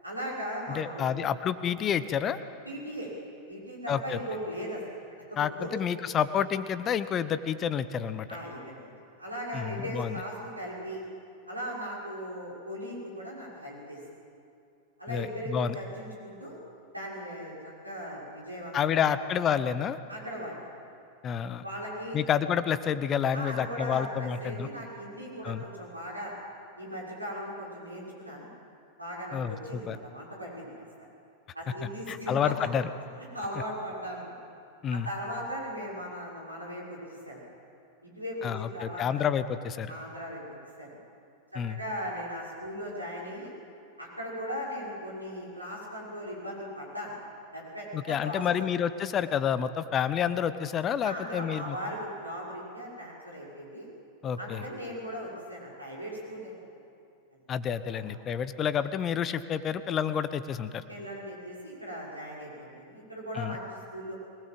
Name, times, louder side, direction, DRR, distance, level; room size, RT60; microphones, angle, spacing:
voice 1, 0.0-1.1 2.6-3.1 3.5-5.0 5.3-5.7 8.3-8.9 9.2-11.0 11.5-14.0 15.0-16.6 16.9-19.0 20.1-20.6 21.6-22.2 23.3-26.3 26.8-28.5 29.0-30.8 31.5-32.5 33.2-34.3 34.9-37.0 37.2-37.4 38.0-39.3 39.9-40.4 40.8-41.0 41.5-43.5 44.0-47.1 47.5-48.6 51.0-53.8 54.4-56.8 57.9-58.0 60.9-63.6 63.9-64.1, equal, 85° right, -5 dB, 6.3 m, -38 dB
voice 2, 0.7-2.4 3.9-4.2 5.4-8.3 9.5-10.2 15.1-15.8 18.7-20.0 21.2-21.6 22.1-24.7 25.4-25.6 29.3-29.6 29.9-30.0 32.1-32.9 34.8-35.1 38.4-39.9 41.6-41.8 47.9-51.8 54.2-54.6 57.5-60.8 63.4-63.6, left 8 dB, 30° left, 14 dB, 1.0 m, -29 dB
24.5 x 19.5 x 7.8 m, 2.5 s
figure-of-eight pair, 90°, 0 cm